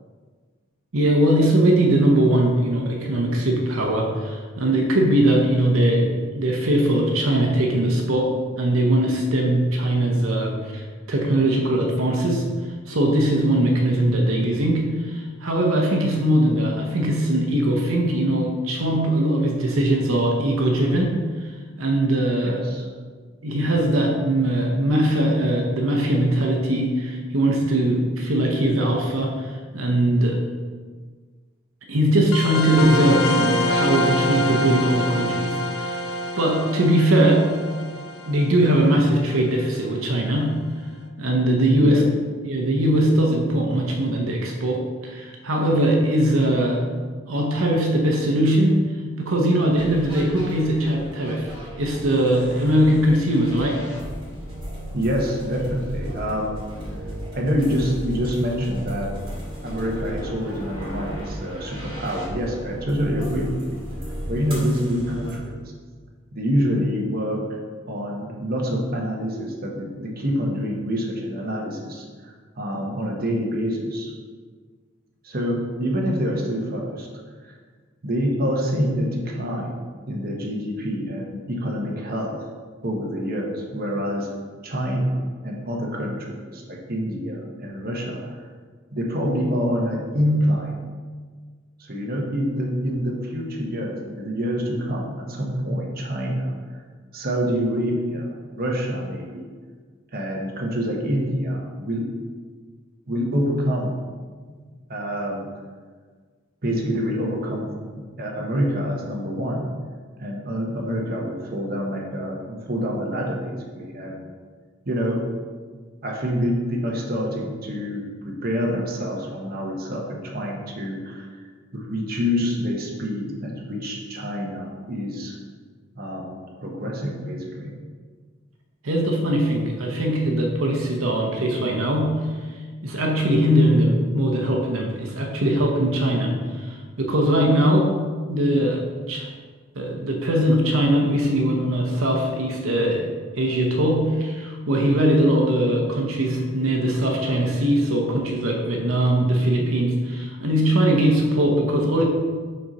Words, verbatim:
Yeah, well, it's already the number one, you know, economic superpower, and it could be that, you know, they're they're fearful of China taking the spot, and they want to stem China's uh, technological advances. So this is one mechanism that they're using. However, I think it's more than that. I think it's an ego thing. You know, Trump, a lot of his decisions are ego driven, and uh, he has that um, uh, mafia, uh, the mafia mentality. He wants to feel like he's the alpha, and uh, he's just trying to exert, you know, power and trying to bully other countries. But to be fair, they do have a massive trade deficit with China, and the U S, yeah, the U S does import much more than they export. However, is uh, are tariffs the best solution? Because you know, at the end of the day, who pays the cha- tariff? It's the American consumers, right? Yes, definitely. Um, I know you just you just mentioned that America is already number one. It's a superpower. Yes, I totally agree with you. But you know, these big countries, they usually work on lots of analysis that they, they keep on doing research and analysis um, on a daily basis. So even if they are still first, they are seeing a decline in their G D P and economic health over the years, whereas China and other countries like India and Russia, they probably are on an incline. So, you know, in the in the future years, in the years to come, at some point, China, Saudi Arabia, Russia maybe, and countries like India will will overcome um, basically they will overcome uh, America as number one, and uh, America will fall down like uh, fall down the ladder basically. And you know, I think they, they are starting to prepare themselves from now itself and trying to reduce the speed at which China is um, progressing basically. Here's the funny thing. I think the policies that are in place right now is actually hindering them more than helping them. It's actually helping China because right now the Ch- uh, the president of China recently went on a Southeast uh, Asia tour where he rallied a lot of the countries near the South China Sea, so countries like Vietnam, the Philippines, and he's trying to gain support because all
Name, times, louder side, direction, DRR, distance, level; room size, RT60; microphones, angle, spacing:
voice 1, 0.9-12.5 12.9-21.2 21.8-22.6 23.4-30.4 31.9-36.1 36.4-37.5 38.3-40.6 41.2-42.0 42.4-46.9 47.3-48.9 49.2-53.8 128.8-132.2 132.8-137.9 138.3-139.3 139.8-143.0 143.4-152.0, right 1 dB, 90° right, 1 dB, 0.8 m, -21 dB
voice 2, 22.4-22.8 41.8-42.0 54.9-56.6 57.3-59.1 59.6-63.8 64.3-65.6 66.3-67.4 67.9-74.1 75.2-77.5 78.0-82.5 82.8-84.3 84.6-88.4 88.9-90.8 91.8-96.5 97.1-99.4 100.1-102.1 103.1-104.0 104.5-104.6 104.9-105.5 106.6-109.7 110.2-114.3 114.9-115.2 116.0-121.3 121.7-125.4 126.0-127.8, equal, 50° right, -1 dB, 1.1 m, -26 dB
sound 1, 32.3-39.4, left 1 dB, 90° left, 0.6 m, -25 dB
Collage sounds, 49.7-65.4, equal, 25° right, 2.0 m, -35 dB
5.5 x 4.3 x 5.3 m, 1.5 s
head